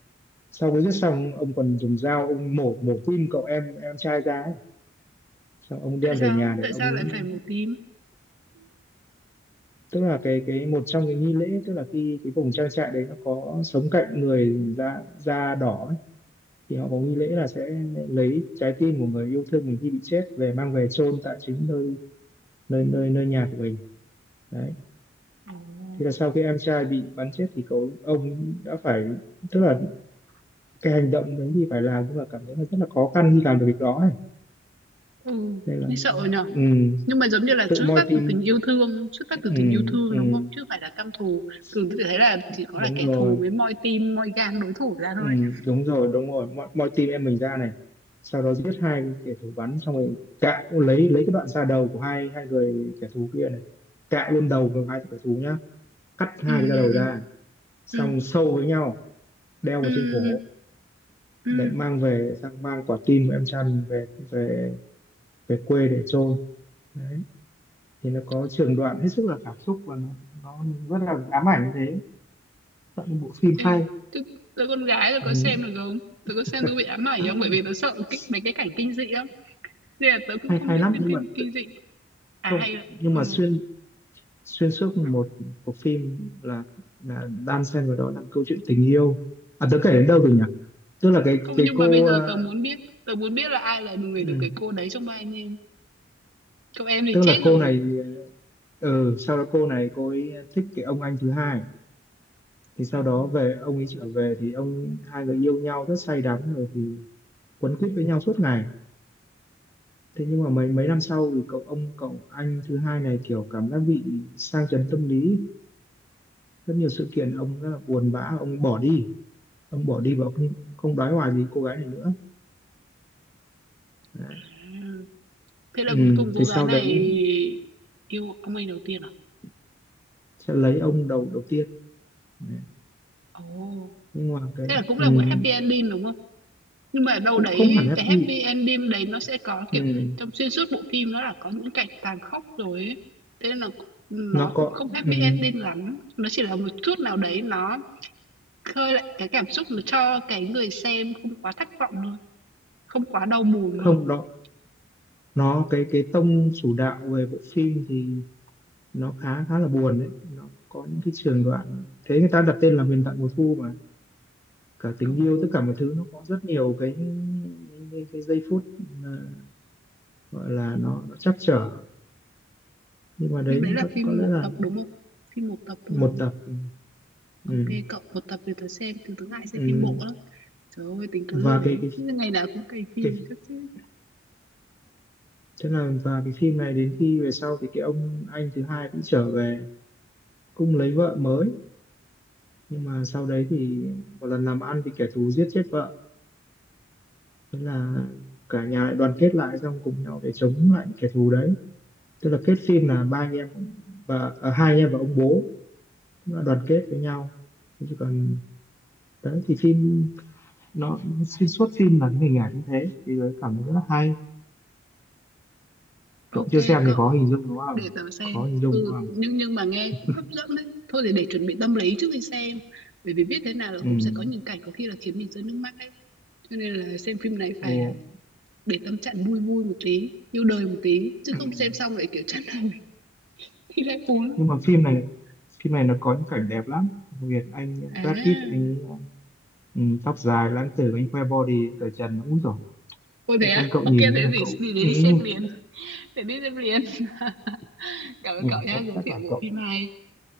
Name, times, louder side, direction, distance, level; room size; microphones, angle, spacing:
voice 1, 0.5-4.6 5.7-7.4 9.9-16.0 16.7-22.0 22.7-23.8 24.5-24.8 26.0-29.2 29.5-29.9 30.8-34.2 35.7-36.3 36.5-37.1 37.7-38.4 39.5-40.5 42.8-43.4 45.2-47.7 48.2-53.6 54.1-55.6 56.2-57.2 58.0-58.9 59.6-60.4 61.5-64.8 65.5-66.4 66.9-67.2 68.0-72.0 73.0-73.9 75.2-75.6 76.6-76.7 77.2-77.6 80.5-81.2 82.5-82.7 83.0-83.6 84.5-85.5 85.8-86.6 87.0-89.2 89.6-90.5 91.0-92.4 94.2-94.5 97.1-98.3 98.8-101.7 102.8-107.0 107.6-108.7 110.2-115.5 116.7-119.1 119.7-122.2 124.1-124.4 125.9-127.2 130.5-131.7 132.4-132.7 134.1-135.5 137.4-138.3 139.7-140.2 144.3-145.5 153.8-154.3 155.4-158.2 158.9-163.8 164.8-169.5 170.3-171.8 173.2-174.7 175.9-176.7 177.4-177.8 179.3-180.0 181.3-181.9 183.0-183.2 185.6-189.7 190.6-191.6 192.7-195.9 197.5-201.6 202.2-205.5 206.3-207.3 207.8-208.4 209.2-210.2 210.7-214.2 216.3-217.8 218.3-219.1 220.1-220.2 223.8-224.3 227.6-227.9 231.3-231.7 234.4-235.0 235.6-239.1 239.7-242.6 243.6-245.5 248.4-249.4, equal, 15° left, 1.2 m, -23 dB
voice 2, 6.0-7.8 8.6-8.7 25.5-26.1 35.2-36.5 37.1-45.4 56.5-57.1 57.9-58.1 59.8-60.4 61.4-61.7 73.6-73.8 74.1-74.2 74.6-76.0 76.3-79.3 80.0-81.7 82.4-82.8 83.1-83.4 91.5-92.8 93.1-95.6 96.7-97.7 102.9-103.3 124.3-125.1 125.7-127.6 128.1-129.1 133.3-133.9 134.7-136.1 136.9-139.8 140.2-143.0 143.4-143.7 144.1-148.1 148.6-152.2 152.9-154.0 165.0-165.6 173.5-174.9 175.4-176.2 177.5-180.2 180.8-183.2 183.5-183.7 216.3-217.0 217.7-225.9 226.5-228.0 228.7-232.8 233.4-234.4 237.9-238.7 243.3-245.5 245.7-249.9, right 2 dB, 90° right, 2.4 m, -26 dB
28.0 x 21.0 x 9.8 m
head